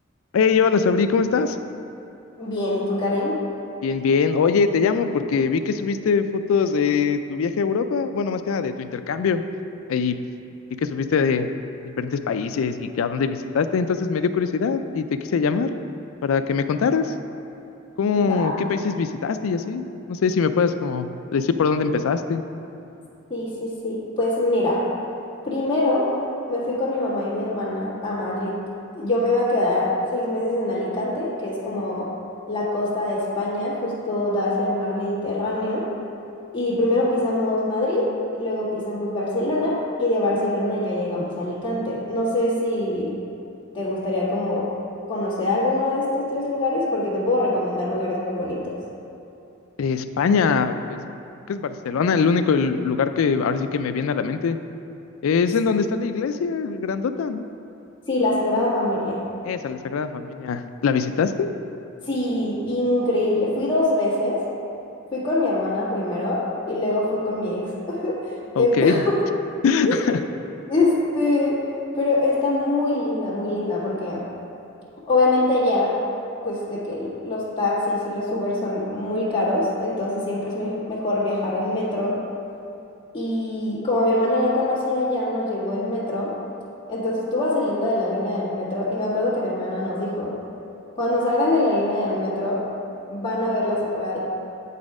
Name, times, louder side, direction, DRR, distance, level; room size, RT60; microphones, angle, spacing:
voice 1, 0.3-1.6 3.8-9.4 9.9-10.2 10.8-11.5 12.0-15.7 16.2-17.1 18.0-21.1 21.3-22.4 49.8-51.0 51.5-54.6 55.2-57.5 59.5-61.5 68.6-69.0 69.6-70.2, left 5 dB, 80° left, 10 dB, 0.4 m, -22 dB
voice 2, 2.4-3.4 18.1-18.5 23.3-24.8 25.4-26.1 26.5-28.6 28.9-32.1 32.5-35.9 36.5-38.1 38.3-43.1 43.7-44.7 45.1-48.8 58.1-59.2 62.0-64.4 65.1-66.4 66.7-69.0 69.8-70.0 70.7-74.2 75.1-75.9 76.4-82.1 83.1-86.3 86.9-90.3 90.9-92.6 93.1-94.2, left 2 dB, 25° left, -9 dB, 1.6 m, -24 dB
7.8 x 4.2 x 4.8 m, 2.7 s
head